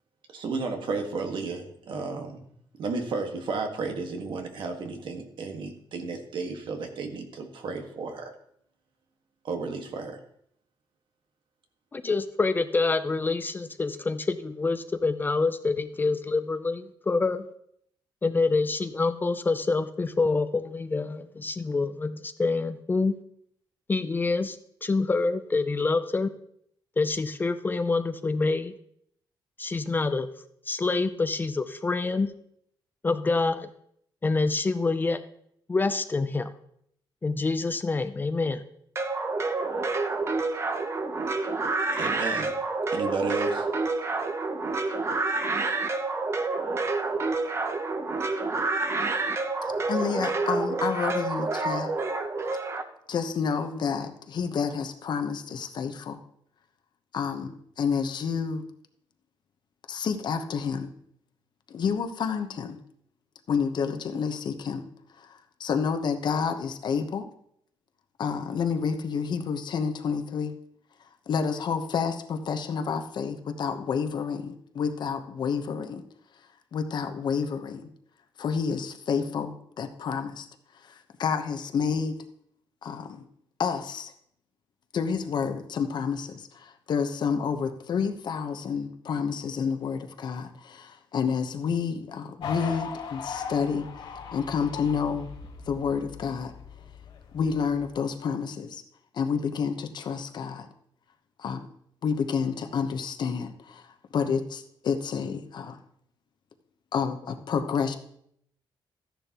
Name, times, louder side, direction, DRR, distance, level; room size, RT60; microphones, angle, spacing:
voice 1, 0.3-2.4 2.8-8.3 9.4-10.2 41.9-42.6 42.9-43.7, right 4 dB, 65° right, 4 dB, 1.6 m, -33 dB
voice 2, 11.9-17.5 18.2-23.2 23.9-24.6 24.8-26.3 27.0-28.7 29.6-30.3 30.7-32.3 33.0-33.7 34.2-35.2 35.7-36.5 37.2-38.6, left 3 dB, 20° left, 10 dB, 0.5 m, -26 dB
sound 1, 39.0-52.8, right 3 dB, 30° right, 0.8 m, -28 dB
voice 3, 49.6-51.9 53.1-56.2 57.1-58.6 59.9-60.9 61.7-62.8 63.5-64.9 65.2-67.2 68.2-70.5 71.3-76.0 76.7-77.9 78.4-80.5 80.7-82.2 82.8-83.2 83.6-84.1 84.9-93.9 94.3-95.3 95.7-96.5 97.3-98.8 99.1-100.7 101.4-101.7 102.0-105.8 106.9-108.0, left 6 dB, 55° left, 7 dB, 1.0 m, -29 dB
sound 2, 92.4-97.9, left 6 dB, 85° left, 2.5 m, -39 dB
14.0 x 10.5 x 3.0 m, 0.70 s
cardioid pair, 140°, 9 cm